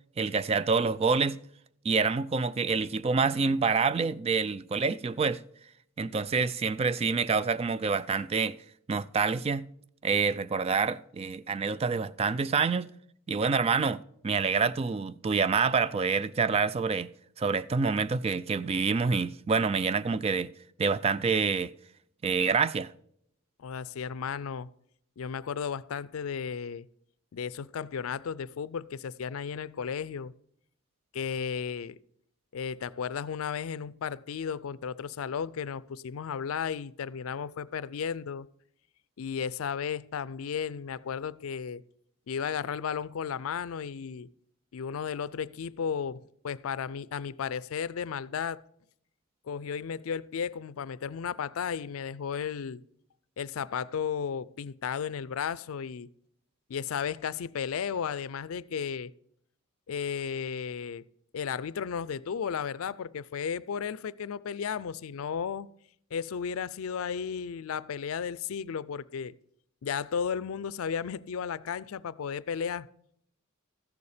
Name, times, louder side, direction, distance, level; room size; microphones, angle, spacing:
voice 1, 0.2-1.4 1.8-5.4 6.0-8.6 8.9-9.7 10.0-12.9 13.3-17.1 17.4-20.5 20.8-21.7 22.2-22.9, right 5 dB, 30° right, 0.3 m, -27 dB
voice 2, 23.6-24.7 25.2-26.9 27.3-30.4 31.1-31.9 32.5-38.5 39.2-41.8 42.3-44.3 44.7-48.6 49.5-52.8 53.4-56.1 56.7-59.1 59.9-61.0 61.3-65.7 66.1-69.3 69.8-72.9, left 7 dB, 80° left, 0.4 m, -34 dB
14.5 x 6.9 x 4.9 m
head